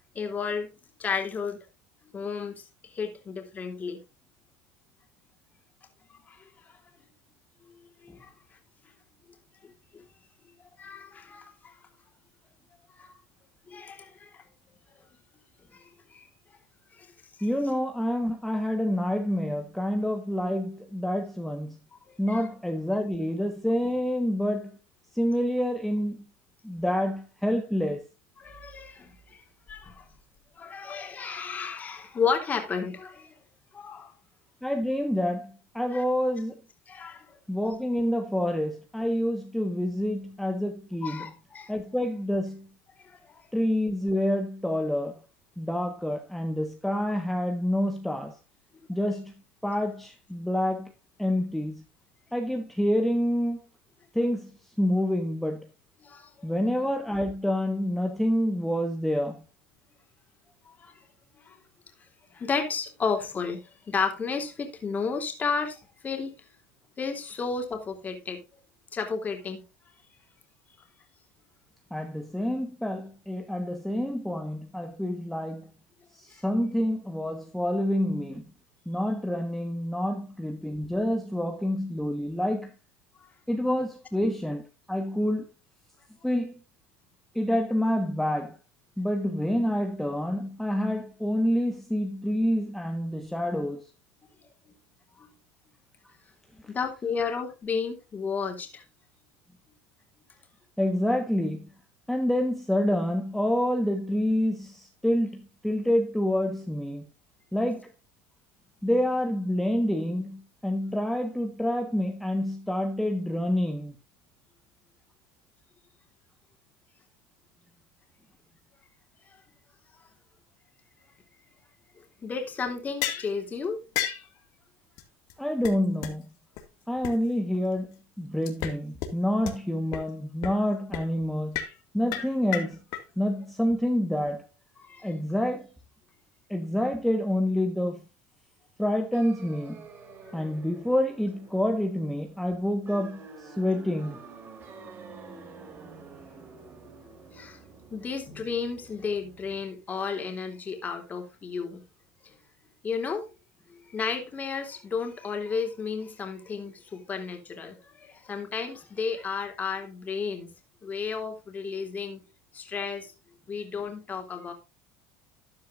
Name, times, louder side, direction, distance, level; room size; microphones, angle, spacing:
voice 1, 0.1-0.7 1.0-1.6 2.0-4.0 6.3-6.8 8.0-8.3 8.8-8.9 9.6-10.1 10.8-11.8 12.9-13.2 13.7-14.4 15.7-16.3 16.9-17.1 22.3-22.5 28.4-30.1 30.6-33.4 33.7-34.1 35.9-36.0 36.9-37.4 41.0-41.7 43.0-43.5 56.0-56.3 60.6-61.0 61.3-61.6 62.3-66.5 67.0-68.4 68.9-69.6 76.3-76.4 94.7-94.8 95.2-95.3 96.6-98.8 119.3-119.4 120.0-120.1 122.2-123.8 134.8-135.1 140.2-140.3 147.3-147.6 147.9-151.8 152.2-152.4 152.8-153.3 153.7-160.5 160.8-162.2 162.5-163.1 163.5-164.5, left 5 dB, 25° left, 3.1 m, -33 dB
voice 2, 17.4-21.8 22.2-24.8 25.1-26.2 26.6-28.1 34.6-36.6 37.5-41.3 41.7-42.7 43.5-45.2 45.6-48.4 48.9-49.3 49.6-50.9 51.2-51.8 52.3-53.6 54.1-54.5 54.8-55.7 56.4-59.4 71.9-75.7 76.1-78.4 78.8-82.7 83.5-85.5 86.2-86.6 87.3-88.6 89.0-93.9 100.8-101.7 102.1-107.1 107.5-107.9 108.8-113.9 125.4-126.3 126.9-131.6 131.9-132.8 133.2-134.5 135.0-135.7 136.5-138.0 138.8-139.9 140.3-144.2, equal, ahead, 1.3 m, -27 dB
sound 1, 123.0-123.3 124.0-124.3 125.0-125.1 125.3-125.4 125.7-125.8 126.0-126.1 126.6-126.7 127.0-127.1 128.5-128.7 129.0-129.1 129.5-129.6 129.9-130.0 130.4-130.6 130.9-131.1 131.5-131.7 132.1-133.0, left 11 dB, 70° left, 2.2 m, -31 dB
sound 2, 139.1-149.6, right 4 dB, 35° right, 3.4 m, -49 dB
13.5 x 10.0 x 2.6 m
supercardioid pair, 120°, 6 cm